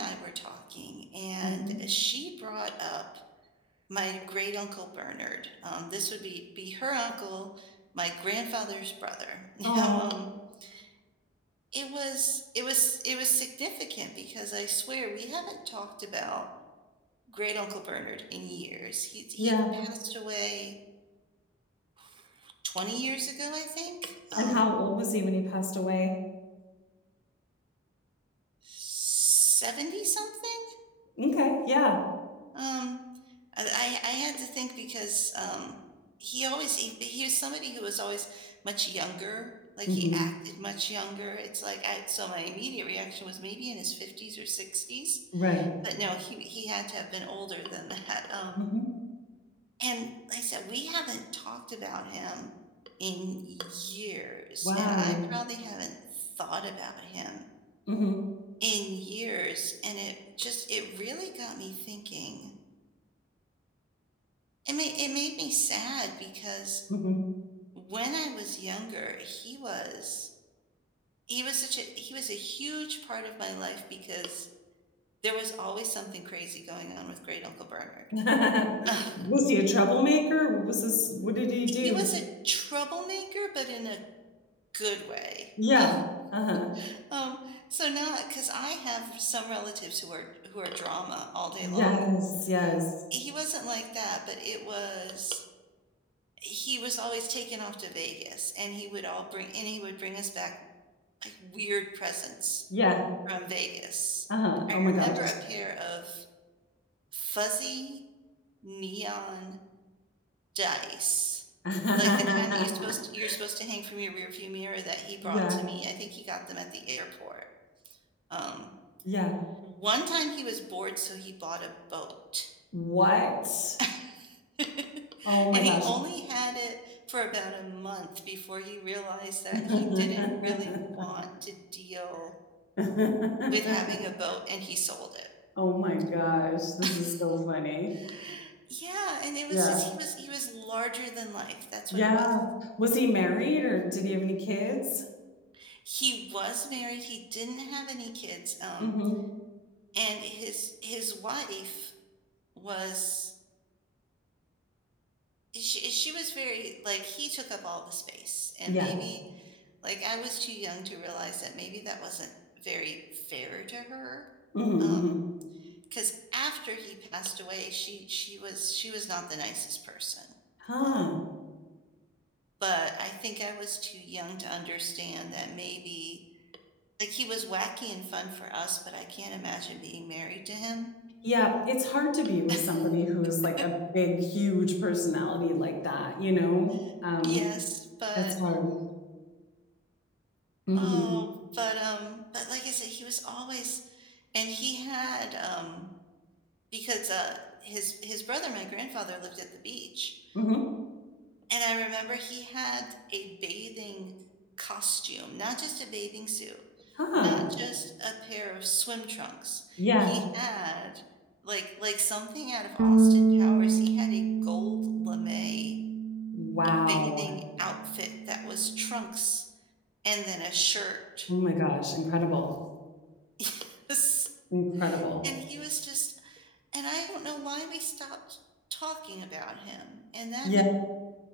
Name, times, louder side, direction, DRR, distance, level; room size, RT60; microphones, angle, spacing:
voice 1, 0.0-3.0 3.9-10.3 10.6-10.9 11.7-16.5 17.3-20.7 22.0-24.7 28.6-30.8 32.5-33.0 33.6-35.8 36.2-39.5 39.8-48.7 49.8-52.5 53.0-57.4 58.6-62.5 64.6-66.8 67.8-70.3 71.3-74.5 75.2-78.0 78.9-79.2 81.7-84.0 84.7-86.0 86.7-92.0 92.5-92.7 93.1-95.4 96.4-100.5 101.2-102.7 103.3-104.3 104.7-106.2 107.1-108.0 108.6-109.6 110.5-111.4 112.0-117.4 117.9-118.0 118.3-118.7 119.6-122.5 123.8-124.9 125.2-132.3 133.5-135.3 136.8-137.2 137.9-142.3 145.5-148.9 149.9-151.9 152.6-153.3 155.5-162.3 162.6-164.2 164.8-165.1 165.6-170.3 170.8-171.1 172.6-176.2 177.0-180.9 182.5-182.9 183.6-183.7 186.7-186.9 187.2-188.6 190.7-195.9 196.7-200.4 201.5-204.1 204.6-211.0 211.4-215.8 216.9-219.5 220.0-221.3 223.4-224.3 224.7-228.4 228.7-230.6, right 4 dB, 25° right, 8 dB, 0.6 m, -35 dB
voice 2, 1.4-1.8 9.6-10.0 19.4-19.7 24.4-26.1 31.2-32.0 39.9-40.2 45.3-45.7 48.6-48.9 54.6-55.2 57.9-58.2 66.9-67.2 78.1-78.8 79.3-82.0 85.6-86.0 86.3-86.7 91.6-92.8 102.7-103.0 104.3-105.1 111.6-112.7 113.2-113.3 115.2-115.6 119.0-119.4 122.7-123.8 125.3-125.8 129.5-130.8 132.8-133.7 135.6-137.9 139.5-139.8 141.9-142.4 142.8-145.0 148.8-149.2 158.7-158.9 164.5-165.2 170.6-171.2 181.2-187.4 188.2-188.7 190.7-191.1 200.3-200.6 207.0-207.5 209.8-210.1 216.3-217.3 221.3-222.5 224.5-225.2 230.4-230.6, left 2 dB, 70° left, 4 dB, 1.2 m, -27 dB
Bass guitar, 212.8-219.0, right 4 dB, 75° right, 0.5 m, -27 dB
10.0 x 4.5 x 6.7 m, 1.3 s
head